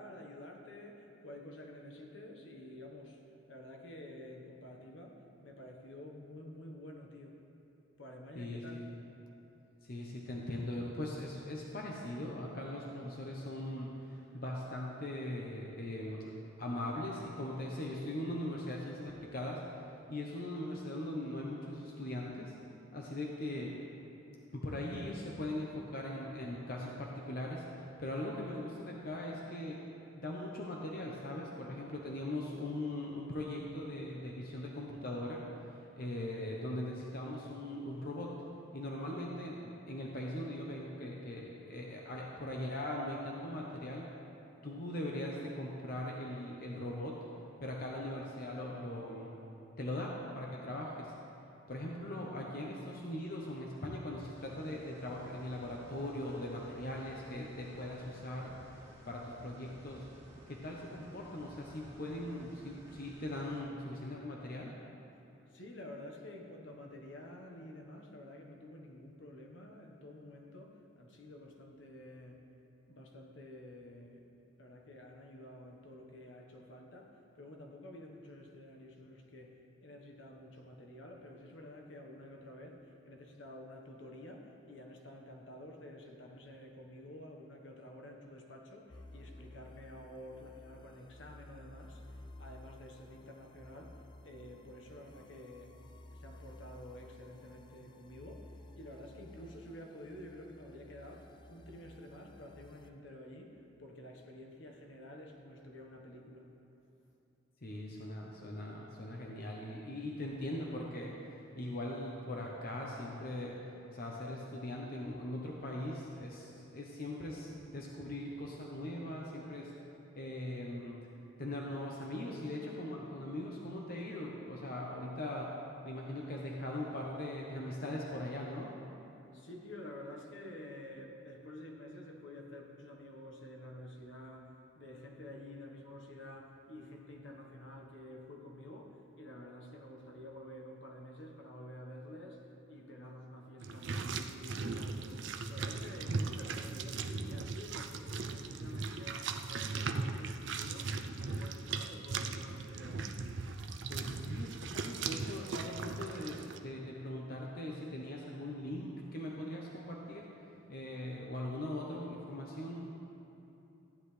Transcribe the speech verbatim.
ayudarte, cualquier cosa que necesites y vamos, la verdad que en comparativa me pareció muy muy bueno, tío. Por Alemania, ¿qué Sí, tal? sí. Sí, sí, te entiendo. Pues es, es parecido. Acá los profesores son bastante eh, amables y como te decía, yo estoy en una universidad de ciencias aplicadas y es una universidad donde no hay muchos estudiantes. Así de que por ahí ellos se pueden enfocar en, en casos particulares, pero algo que me gusta de acá es que da mucho material, ¿sabes? Por ejemplo, teníamos un, un proyecto de, de visión de computadora eh, donde necesitábamos un, un robot y normalmente en el país donde yo vengo, que, que eh, hay- por allá no hay tanto material, tú deberías de comprar el, el robot, pero acá la universidad lo, lo- te lo da para que trabajes. Por ejemplo, allí en Estados Unidos o en España, cuando se trata de, de trabajar en el laboratorio o de materiales que te puedas usar para tus proyectos, ¿qué tal se comportan? O sea, si pueden, si, si te dan suficiente material. Sí, la verdad es que en cuanto a material y demás, la verdad que no tuve ningún problema en todo momento. Han sido bastante, bastante, la verdad que han ayudado en todo lo que ha hecho falta. Pero bueno, tampoco ha habido muchos escenarios en los que he necesitado mucho material, pero sí es verdad que alguna que otra vez he necesitado una tutoría y han estado encantados de sentarse conmigo alguna que otra hora en su despacho y explicarme algo relacionado con el examen o demás, además de ser internacional. Eh, por eso la verdad que se han portado excelentemente conmigo y la verdad es que incluso si hubiera podido yo creo que me habría quedado un trimestre más para hacer un año entero allí porque la experiencia general es como si estuviera en una película. Sí, suena, suena, suena genial y, y- y te entiendo porque igual por acá siempre, o sea, ser estudiante en, en otro país es, es siempre es descubrir cosas nuevas, siempre es eh, tener nuevos amigos y de hecho con, con amigos, ¿cómo te ha ido? O sea, ahorita me imagino que has dejado un par de, de amistades por allá, ¿no? Sí, tío, la verdad es que después de seis meses he podido hacer muchos amigos en la universidad, de gente de allí, de la misma universidad y gente internacional que fue conmigo. Y la verdad es que me gustaría volver un par de meses para volver a verles y pegarnos una fiesta muy grande. La verdad es que me gusta mucho la experiencia porque últimamente eh, en ese sentido te puedes estar o puedes estar en la universidad. Pues sí, de hecho, estaba a punto de, de- de preguntarte si tenías algún link que me podrías compartir eh, o alguna otra información.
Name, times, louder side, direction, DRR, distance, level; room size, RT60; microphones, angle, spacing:
voice 1, 0.0-3.2 3.5-7.3 8.0-8.8 65.5-72.4 72.9-74.2 74.6-95.7 96.1-106.5 129.3-153.2, left 1 dB, 75° left, 1 dB, 1.3 m, -50 dB
voice 2, 8.3-8.9 9.8-16.2 16.6-22.5 22.9-23.8 24.5-29.8 30.2-35.4 35.7-38.3 38.7-44.1 44.6-47.2 47.6-49.3 49.8-51.1 51.7-60.1 60.5-64.7 107.6-113.6 113.9-119.7 120.2-121.0 121.4-125.5 125.8-128.7 153.9-160.3 160.7-162.8, left 1 dB, 50° left, -2 dB, 0.9 m, -40 dB
sound 1, 54.3-63.6, equal, 15° right, 2.8 m, -56 dB
sound 2, 88.9-102.9, left 1 dB, 25° left, 0.5 m, -54 dB
sound 3, 143.6-156.6, right 4 dB, 65° right, 0.5 m, -38 dB
15.0 x 9.8 x 3.3 m, 2.9 s
head